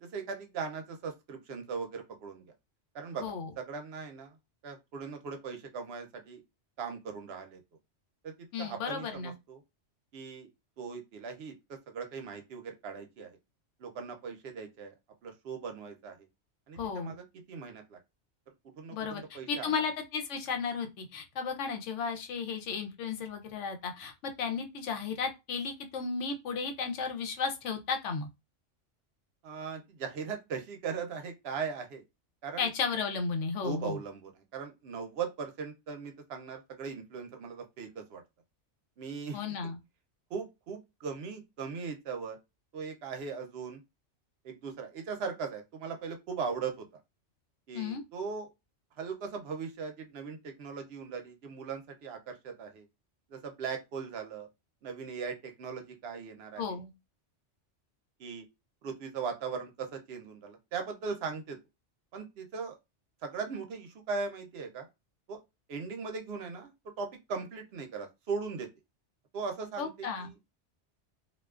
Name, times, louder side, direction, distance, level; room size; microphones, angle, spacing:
voice 1, 0.0-2.4 2.9-4.4 4.6-6.4 6.8-7.6 8.2-9.6 10.1-10.5 10.8-11.5 11.9-13.4 13.8-14.9 15.2-16.2 16.7-18.0 18.8-19.8 29.4-32.0 32.4-32.7 33.6-38.2 39.0-39.4 40.3-42.4 42.7-43.8 44.4-47.0 47.7-48.5 49.0-52.9 53.3-54.5 54.8-56.8 58.2-58.5 58.8-61.6 62.1-62.8 63.2-64.9 65.3-65.4 65.7-68.7 69.3-70.3, right 5 dB, 65° right, 0.8 m, -39 dB
voice 2, 3.1-3.5 8.5-9.3 16.8-17.2 18.9-28.3 32.6-34.0 39.3-39.8 47.7-48.0 56.6-56.9 69.8-70.3, left 5 dB, 90° left, 1.0 m, -34 dB
2.4 x 2.2 x 2.3 m
omnidirectional pair, 1.2 m